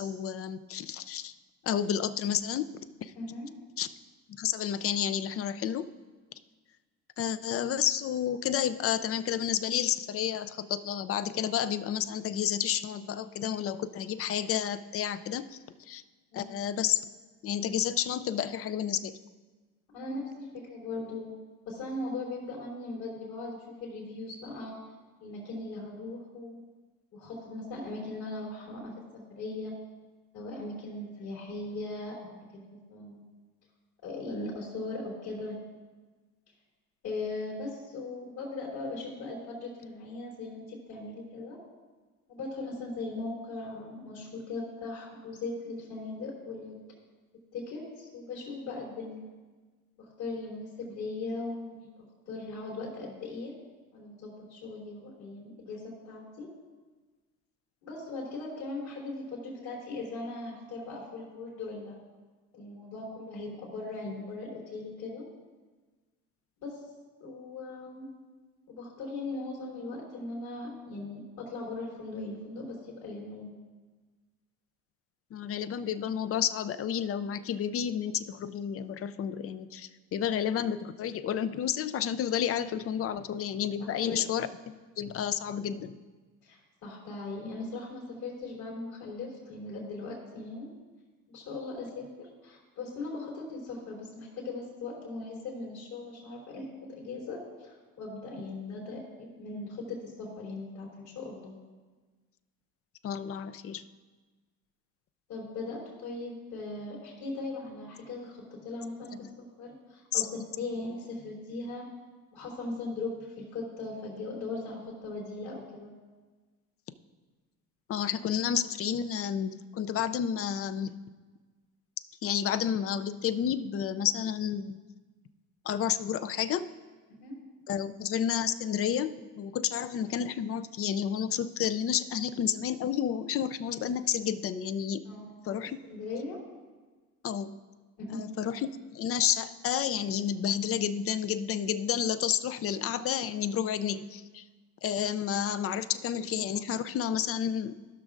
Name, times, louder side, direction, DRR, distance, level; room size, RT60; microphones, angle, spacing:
voice 1, 0.0-1.3 1.6-2.7 3.0-3.1 3.8-3.9 4.3-5.9 7.2-16.0 16.3-17.0 17.4-19.2 75.3-84.5 85.0-86.0 103.0-103.8 110.1-110.2 117.9-121.0 122.2-124.8 125.6-126.7 127.7-135.0 135.4-135.8 137.2-137.5 138.1-144.4 144.8-147.8, left 9 dB, 35° left, 13 dB, 0.4 m, -30 dB
voice 2, 3.1-3.5 16.3-16.4 19.9-21.4 21.6-24.8 25.2-26.6 27.1-29.8 30.3-33.2 34.0-35.6 37.0-41.6 42.3-46.8 47.5-49.2 50.0-53.6 53.9-56.5 57.8-62.0 62.5-65.3 66.6-66.8 67.2-68.1 68.7-73.6 84.0-84.2 86.4-90.7 91.3-101.6 105.3-111.9 112.3-115.9 127.2-127.4 135.0-135.4 135.9-136.4 138.0-138.2, left 3 dB, 60° left, -6 dB, 3.0 m, -39 dB
15.5 x 6.1 x 2.5 m, 1.3 s
supercardioid pair, 75°, 40 cm